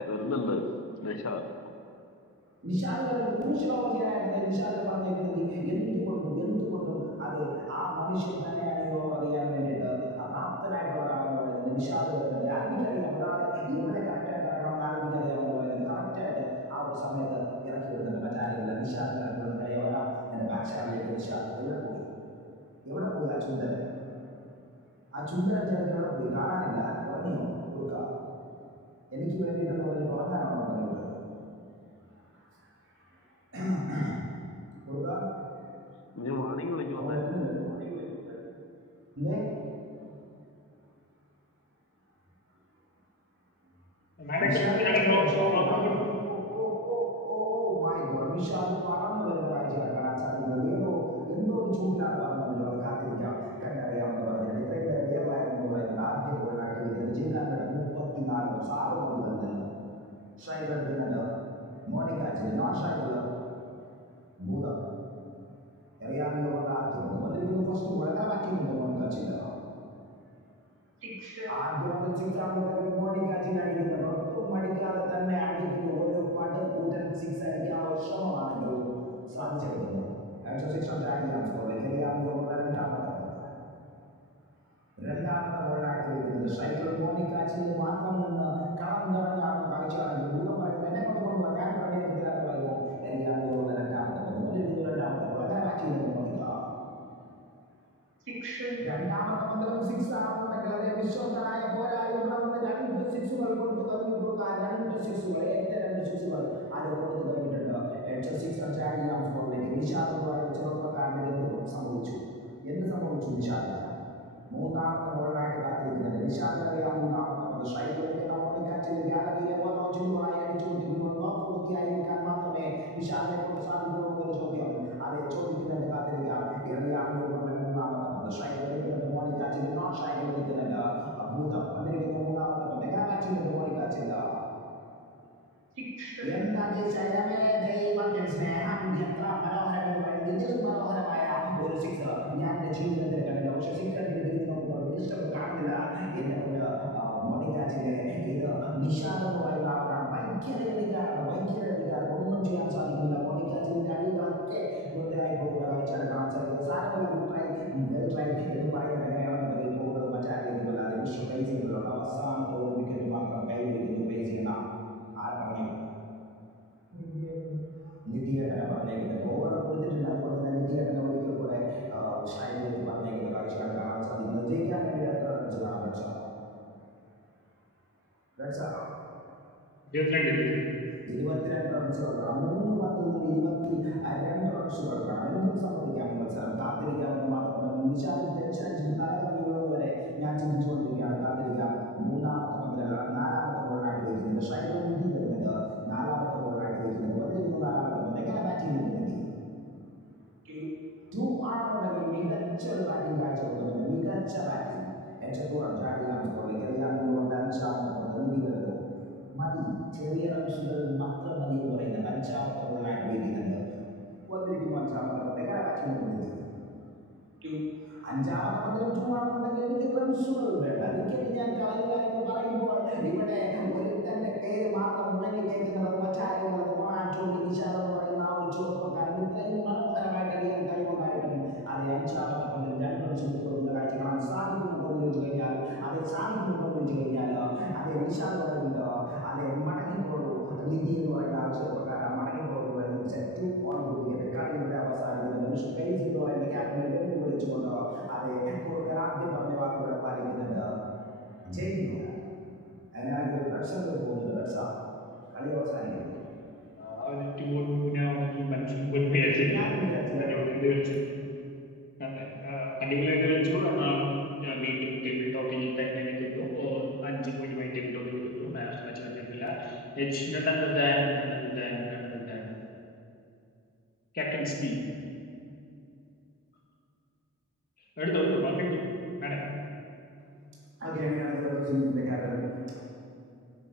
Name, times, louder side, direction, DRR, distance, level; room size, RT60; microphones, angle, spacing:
voice 1, 0.1-0.6 1.0-1.4 36.2-37.2, left 2 dB, 75° left, 7 dB, 0.8 m, -31 dB
voice 2, 2.6-22.0 22.8-23.8 25.1-28.1 29.1-31.1 33.5-34.2 34.9-35.4 36.9-38.4 39.2-39.6 44.4-59.6 60.4-61.3 61.8-63.3 64.4-64.8 66.0-69.5 71.0-78.9 79.3-80.1 80.4-83.5 85.0-96.6 98.3-112.2 112.6-113.9 114.5-134.4 135.8-164.6 165.1-166.0 166.9-167.6 168.0-176.3 178.4-178.9 180.2-180.7 181.1-199.3 200.4-200.7 201.1-204.9 205.2-208.9 209.3-213.6 214.3-216.4 217.4-217.6 217.9-250.8 251.4-252.2 252.9-254.8 255.3-256.2 259.5-260.4 280.8-282.8, equal, 60° right, -4 dB, 2.8 m, -30 dB
voice 3, 44.2-46.1 179.9-180.6 256.8-259.7 260.2-261.1 262.0-272.5 274.1-274.8 278.0-278.8 279.2-279.5, left 1 dB, 45° left, -1 dB, 1.7 m, -29 dB
10.5 x 8.7 x 5.8 m, 2.5 s
head